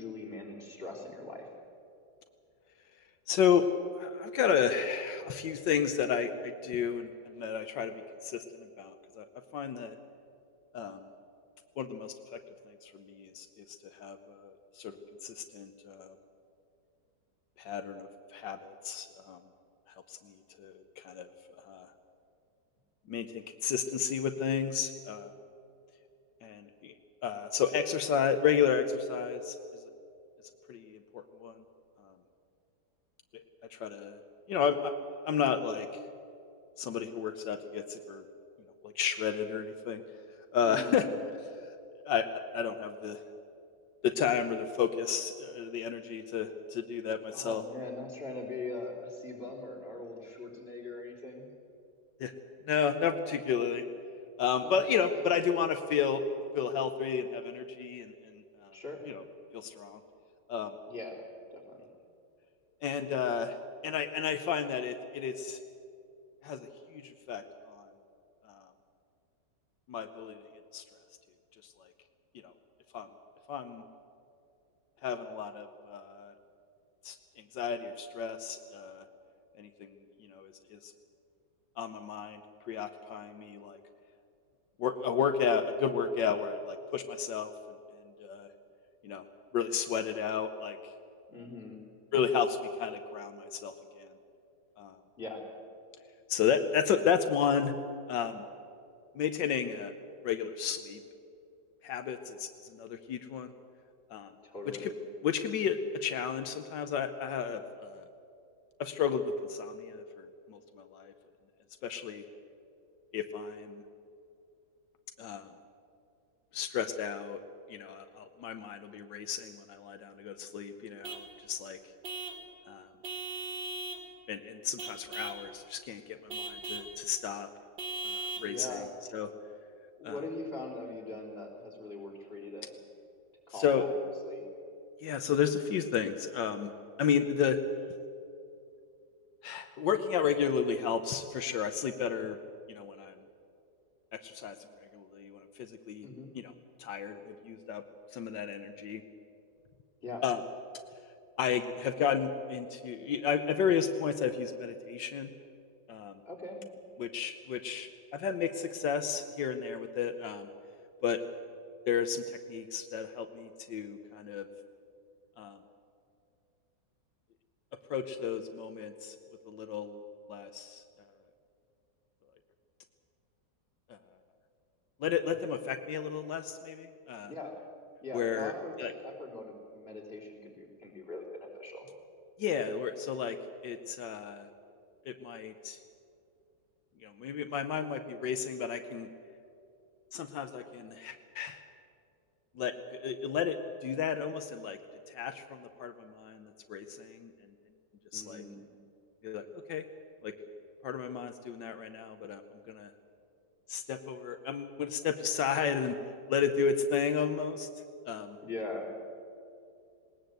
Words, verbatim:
usually manage stress in your life? So I've got a, a few things that I, I do and, and that I try to be consistent about because I, I find that um, one of the most effective things for me is, is to have a sort of consistent uh, pattern of habits. Um, helps me to kind of uh, maintain consistency with things. Uh, and uh, so exercise, regular exercise is a, is a pretty important one. Um, I try to, you know, I'm, I'm not like somebody who works out to get super, you know, like shredded or anything. Uh, I I don't have the the time or the focus or the energy to to do that myself. Oh man, not trying to be a, a C bum or an Arnold Schwarzenegger or anything. Yeah, no, not particularly. Um, but you know, but I do want to feel feel healthy and have energy and, and um, Sure. you know feel strong. Um, Yeah, definitely. and uh, and I and I find that it it is has a huge effect on um, my ability to handle stress too. Just like you know, if I'm if I'm having a lot of uh, s- anxiety or stress, uh, anything you know is is on my mind, preoccupying me, like work a workout, a good workout where I like push myself and, and uh, you know really sweat it out, like hmm really helps me kind of ground myself again. Um, Yeah. so that that's a, that's one. Um, maintaining a regular sleep habits is, is another huge one, um, which could Totally. which can be a, a challenge sometimes. I, I have uh, I've struggled with insomnia for most of my life, and especially if I'm um, stressed out. You know, I'll, my mind will be racing when I lie down to go to sleep. You know, just like um, and, and sometimes for hours, I just can't get my mind to, to stop uh, racing. Yeah. So, What um, have you found have you done that has really worked for you to to calm so down your sleep? yeah, so there's a few things. Um, I mean, the working out regularly helps for sure. I sleep better, you know, when I'm exercising regularly, when I'm physically, hmm you know, tired, have used up some of that energy. Yeah. Um, I have gotten into I, at various points. I've used meditation, um, Okay. which which I've had mixed success here and there with it, um, but there are some techniques that help me to kind of um, approach those moments with a little less uh, like, uh, let it let them affect me a little less, maybe. Uh, Yeah. Yeah. I've where heard like I've heard going to meditation can be can be really beneficial. yeah, where so like it's uh, it might you know maybe my mind might be racing, but I can sometimes I can let uh, let it do that almost and like detach from the part of my mind that's racing and, and just like hmm be like okay, like part of my mind's doing that right now, but I'm, I'm gonna step over I'm gonna step aside and let it do its thing almost. um Yeah.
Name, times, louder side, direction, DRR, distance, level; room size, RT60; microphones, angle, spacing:
voice 1, 0.0-1.5 40.6-41.1 47.3-51.5 54.6-55.2 58.7-59.0 60.9-61.1 61.5-61.9 91.3-91.8 95.2-95.4 104.4-104.9 128.4-128.8 130.0-132.7 133.5-133.9 134.2-134.4 146.0-146.3 150.0-150.2 156.3-156.6 177.3-177.5 178.0-181.9 198.1-198.6 208.4-208.9, left 3 dB, 30° left, -1 dB, 3.8 m, -42 dB
voice 2, 3.3-3.7 4.0-7.9 8.2-9.3 9.5-9.9 10.7-11.1 11.8-12.4 12.6-15.0 15.2-16.2 17.6-19.4 20.1-21.3 21.6-21.9 23.1-25.3 26.4-26.9 27.2-29.6 30.7-31.6 32.0-32.1 33.3-33.4 33.7-34.2 34.5-34.9 35.2-36.0 36.8-38.2 38.8-40.0 40.5-41.1 42.0-43.2 44.0-47.6 52.2-52.3 52.6-53.8 54.4-56.2 56.5-58.7 59.1-59.2 59.5-60.0 60.5-60.8 62.8-63.6 63.8-65.6 66.4-67.9 68.4-68.7 69.9-70.4 70.7-70.8 71.8-71.9 72.4-72.5 72.9-73.1 73.5-73.8 75.0-76.3 77.0-79.0 79.6-79.9 80.2-80.9 81.8-82.4 82.7-83.8 84.8-87.5 88.2-88.5 89.0-89.2 89.5-90.9 92.1-94.1 94.8-95.0 96.3-97.7 98.1-98.4 99.1-99.9 100.2-101.0 101.8-103.5 104.1-104.3 104.7-104.9 105.2-108.1 108.8-111.1 111.8-112.2 113.1-113.8 115.2-115.5 116.5-117.4 117.7-121.8 122.7-122.9 124.3-127.5 128.0-128.9 129.1-129.3 130.0-130.2 133.5-133.8 135.0-136.7 137.0-137.6 139.4-142.4 142.7-143.2 144.1-144.6 144.9-146.1 146.3-146.5 146.8-147.8 148.1-149.0 150.2-150.4 151.4-155.3 155.9-156.2 157.0-160.5 161.0-161.2 161.9-164.5 165.4-165.6 167.9-169.1 169.5-170.0 170.3-170.8 173.9-174.0 175.0-177.3 178.1-178.5 178.8-178.9 182.4-183.4 183.6-184.5 185.1-185.8 187.0-189.1 190.1-191.6 192.6-193.6 193.8-194.8 195.1-197.3 198.1-198.4 199.2-199.8 200.2-200.3 200.8-202.4 202.7-202.9 203.7-205.9 206.3-207.7 208.1-208.4, left 7 dB, 85° left, 8 dB, 1.5 m, -32 dB
Vehicle horn car horn honking / Truck, 121.0-121.3 122.0-122.4 123.0-124.1 124.8-125.4 126.3-126.9 127.8-128.5, right 3 dB, 75° right, 2.5 m, -38 dB
19.5 x 19.5 x 8.0 m, 2.5 s
omnidirectional pair, 1.9 m